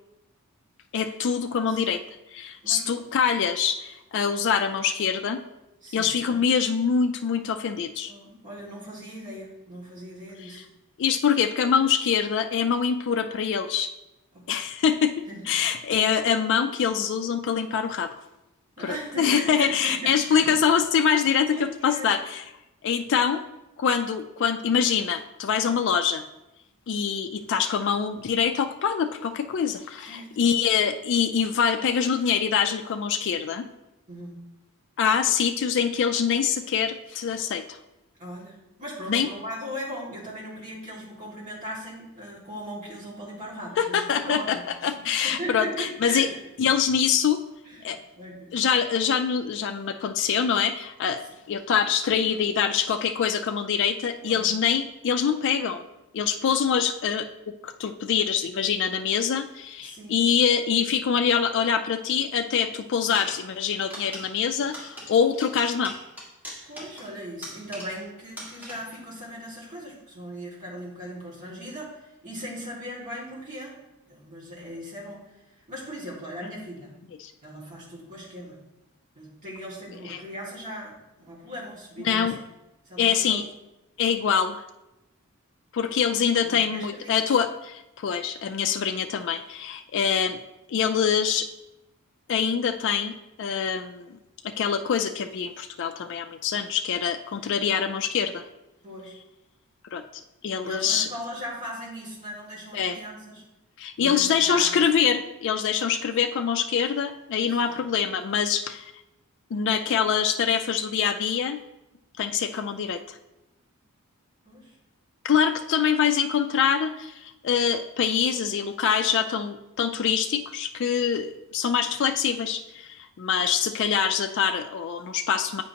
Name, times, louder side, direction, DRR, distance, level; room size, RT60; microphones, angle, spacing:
voice 1, 0.9-2.0 2.3-5.4 5.9-8.1 10.4-10.6 11.0-13.9 14.5-15.1 15.5-18.1 18.8-22.4 22.8-23.4 23.8-26.2 26.9-33.7 35.0-37.8 39.1-39.3 43.8-44.6 44.8-46.3 46.6-47.4 47.8-48.0 48.5-51.2 51.5-55.8 56.1-65.9 77.2-77.3 80.0-80.2 82.0-82.4 83.0-83.4 84.0-84.6 85.7-90.4 90.7-91.5 92.3-94.2 94.4-98.4 99.9-100.0 100.4-101.1 102.7-103.0 103.8-108.9 109.5-111.6 112.2-113.2 115.2-125.6, left 7 dB, 55° left, 6 dB, 0.3 m, -24 dB
voice 2, 2.6-3.1 5.8-6.1 8.1-10.6 14.3-14.4 15.3-15.7 18.8-20.5 21.5-22.1 30.0-30.4 34.1-34.4 38.2-44.7 45.0-46.3 47.6-48.5 51.2-51.3 54.1-54.5 59.8-60.2 66.6-73.8 74.1-76.9 77.4-78.6 79.2-82.3 82.8-83.4 86.4-87.3 98.8-99.2 100.6-103.4 104.0-104.8 107.5-107.8 114.4-114.8, equal, 35° right, -6 dB, 2.0 m, -38 dB
Mining with Pick Axe in a group, 63.1-68.1 68.4-69.0, equal, 10° right, 1.5 m, -42 dB
8.2 x 5.1 x 2.8 m, 0.93 s
head